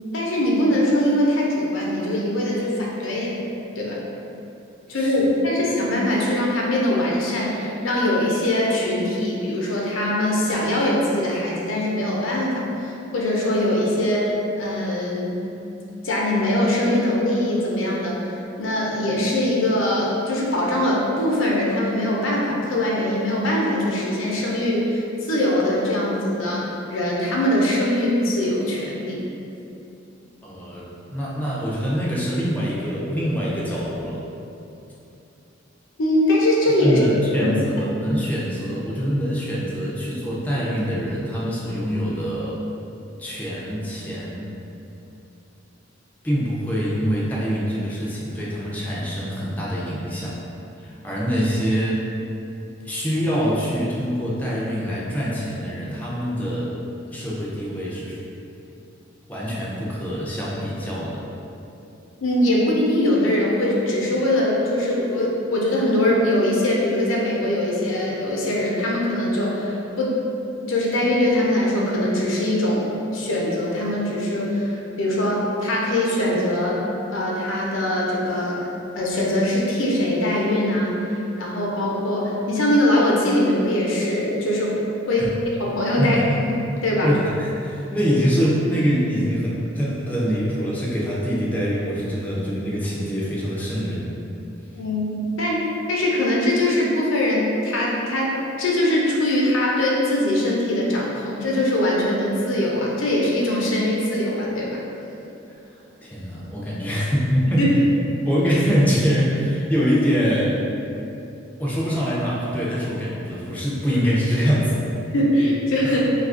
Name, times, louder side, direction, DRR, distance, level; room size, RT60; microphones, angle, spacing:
voice 1, 0.1-3.4 3.8-4.0 4.9-15.5 16.0-18.1 18.6-29.2 36.0-37.0 37.4-37.5 62.2-70.1 70.7-72.9 73.1-76.8 77.1-78.6 79.0-80.9 81.4-84.7 85.1-85.3 85.6-86.5 86.8-87.1 94.8-104.8 107.6-107.7 115.1-116.0, left 1 dB, 80° left, -3 dB, 0.6 m, -22 dB
voice 2, 30.4-34.2 36.8-42.6 43.2-44.5 46.2-50.4 50.8-52.0 52.8-56.7 57.1-58.2 59.3-61.2 85.2-85.3 86.0-86.4 87.0-94.1 106.0-107.7 108.3-110.6 111.6-115.0 115.8-116.0, equal, 10° left, -6 dB, 0.4 m, -24 dB
2.7 x 2.4 x 3.6 m, 2.8 s
head